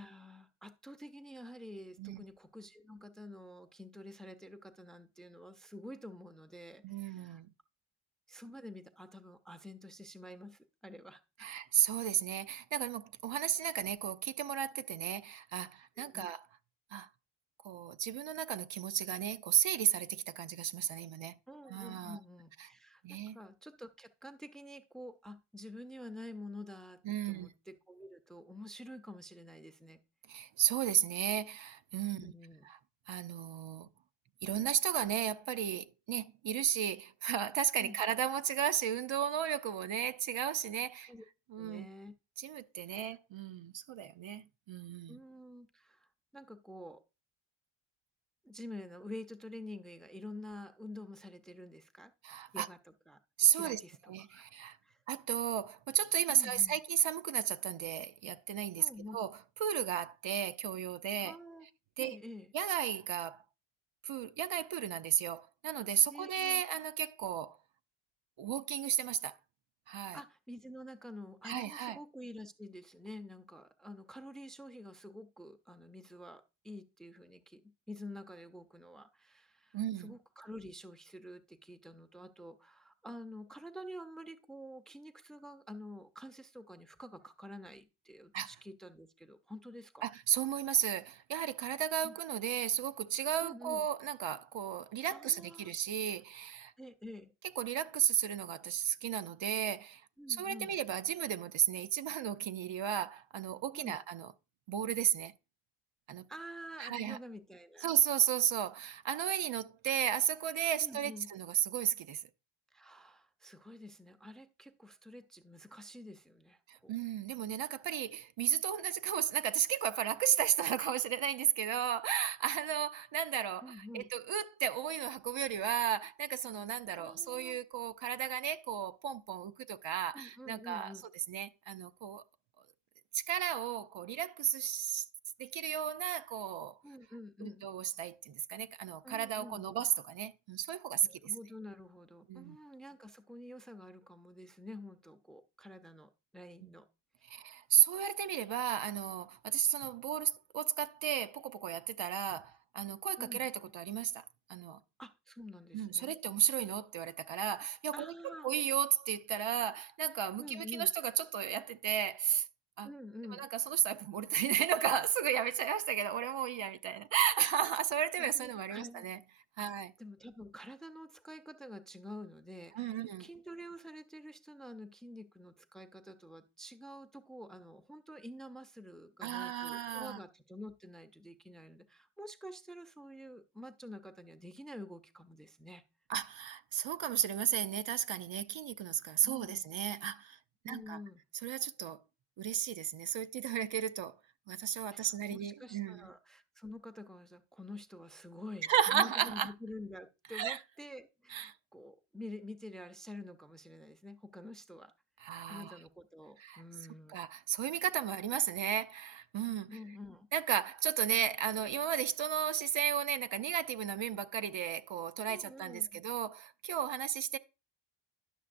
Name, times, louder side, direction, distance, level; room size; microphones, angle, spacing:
voice 1, 0.0-7.4 8.3-11.5 16.0-16.3 21.5-30.0 32.1-32.7 37.8-38.0 41.1-41.2 41.6-42.1 42.9-43.1 45.1-46.1 46.3-47.0 48.4-52.1 52.5-52.8 53.1-53.2 53.5-54.5 54.8-55.0 56.3-56.8 58.8-59.2 61.2-61.7 62.0-62.5 66.1-66.6 70.1-90.1 92.0-92.1 93.4-93.9 95.1-95.7 96.8-97.3 100.2-100.8 103.7-104.0 106.3-107.9 110.8-111.3 112.7-116.9 123.6-124.1 127.0-127.6 130.1-131.1 136.8-137.7 139.0-139.8 141.0-146.9 153.2-153.7 155.0-156.1 157.9-158.5 160.4-160.9 162.8-163.5 168.3-169.1 169.6-169.7 170.0-185.9 189.2-189.7 190.6-191.2 194.9-204.9 205.5-207.2 209.7-210.3 215.3-216.0, left 1 dB, ahead, 0.5 m, -49 dB
voice 2, 6.8-7.5 11.4-16.4 16.9-17.1 17.6-21.4 21.7-22.2 22.6-22.7 23.0-23.4 27.0-27.5 30.3-32.3 32.7-32.8 33.1-33.9 34.4-41.1 41.5-41.9 42.4-45.2 52.2-52.7 53.4-53.8 54.1-54.8 55.1-61.4 62.0-62.2 62.5-63.4 64.0-67.6 68.4-69.4 69.9-70.2 71.4-72.0 79.7-80.1 88.3-88.5 90.0-96.7 97.6-100.0 100.3-104.3 104.7-105.3 106.1-106.3 106.8-107.2 107.8-112.2 116.7-130.9 131.3-132.2 133.1-135.0 135.4-136.7 137.4-141.3 142.3-142.6 147.3-154.2 154.5-154.8 155.7-162.5 162.8-162.9 163.3-169.2 169.6-169.9 172.7-173.3 179.2-180.2 186.1-190.4 190.6-191.0 191.4-192.0 192.4-194.1 194.5-196.1 198.6-199.5 200.3-200.6 201.3-201.5 205.2-205.7 206.4-206.6 207.1-209.8 210.3-217.4, right 10 dB, 65° right, 0.6 m, -34 dB
11.0 x 6.6 x 2.5 m
wide cardioid pair, 140°, 49 cm